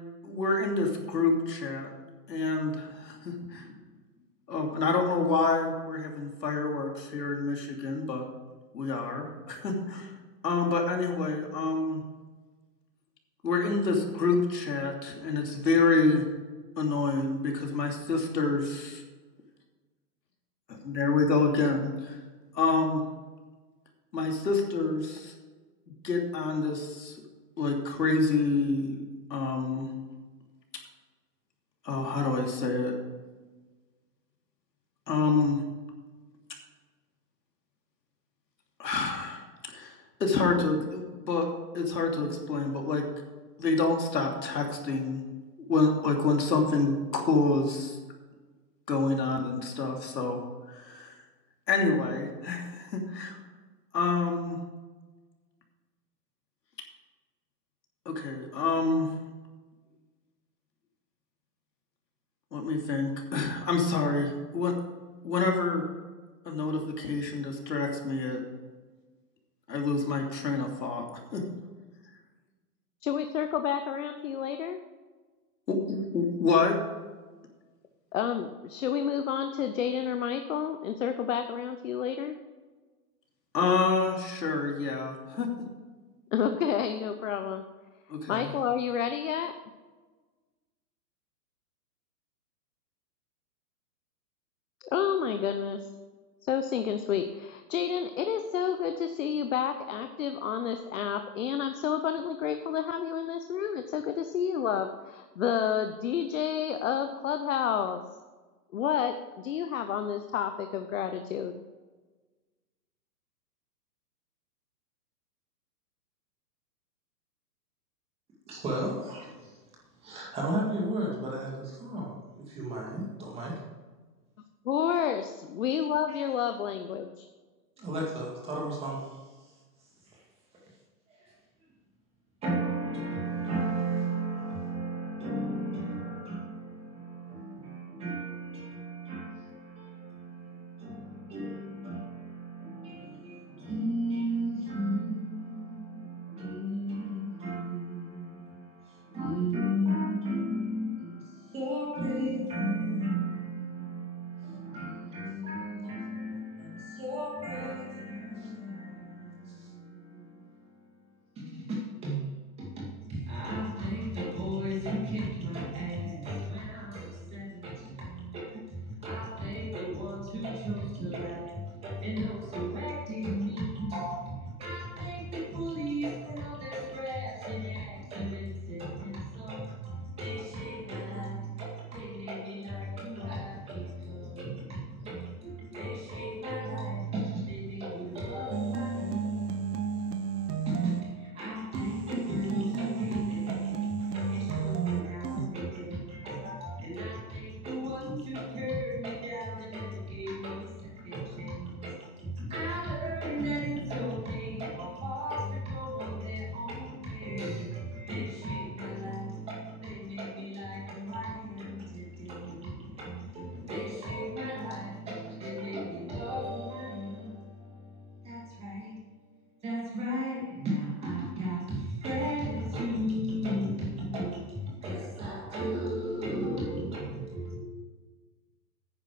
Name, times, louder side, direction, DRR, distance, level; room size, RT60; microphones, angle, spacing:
voice 1, 0.2-1.9 2.3-3.7 4.5-8.2 8.7-10.1 10.4-12.0 13.4-16.2 16.8-19.0 20.8-22.2 22.5-23.0 24.1-25.3 26.0-27.2 27.6-29.0 29.3-29.9 31.8-32.9 35.1-35.6 38.8-41.5 41.7-43.0 43.6-45.2 45.7-48.0 48.9-50.4 50.7-51.2 51.7-53.4 53.9-54.6 58.0-59.1 62.5-64.7 65.2-65.8 66.4-68.4 69.7-71.0 71.3-71.4 75.7-76.8 83.5-85.7 88.1-88.5, left 3 dB, 80° left, 2 dB, 3.0 m, -28 dB
voice 2, 73.0-74.8 78.1-82.4 86.3-87.6 88.3-89.5 94.8-95.9 96.4-108.0 108.7-111.6 124.6-127.2, left 8 dB, 50° left, 8 dB, 0.8 m, -30 dB
voice 3, 118.5-119.6 119.9-123.6 124.9-125.0 126.1-126.2 127.8-129.5 130.0-130.2 130.6-130.7 131.1-131.3 132.4-227.6, right 1 dB, 10° right, -2 dB, 2.1 m, -35 dB
sound 1, 188.5-191.2 191.7-195.5, right 6 dB, 70° right, 1.4 m, -32 dB
10.0 x 9.8 x 4.8 m, 1.3 s
hypercardioid pair, 160°, 49 cm